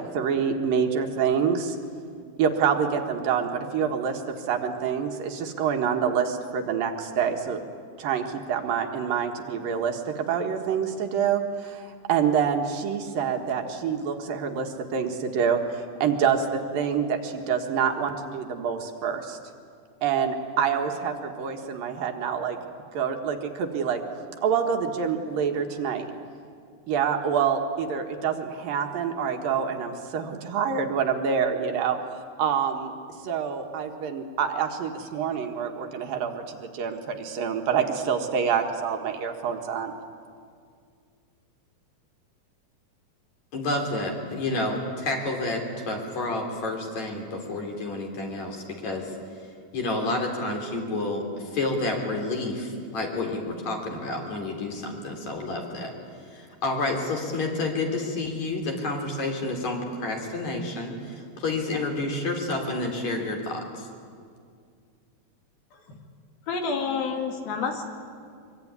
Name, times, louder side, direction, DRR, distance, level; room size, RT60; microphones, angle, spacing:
voice 1, 0.1-1.8 2.4-7.6 8.0-15.6 16.0-19.4 20.0-22.6 22.9-24.0 24.4-26.1 26.9-32.0 32.4-32.9 33.2-39.9, right 7 dB, 70° right, 4 dB, 3.2 m, -26 dB
voice 2, 43.5-49.1 49.7-55.9 56.3-63.9, left 2 dB, 50° left, 2 dB, 4.7 m, -29 dB
voice 3, 66.5-67.8, left 5 dB, 75° left, 3 dB, 4.2 m, -28 dB
24.0 x 23.5 x 9.7 m, 2.2 s
omnidirectional pair, 4.3 m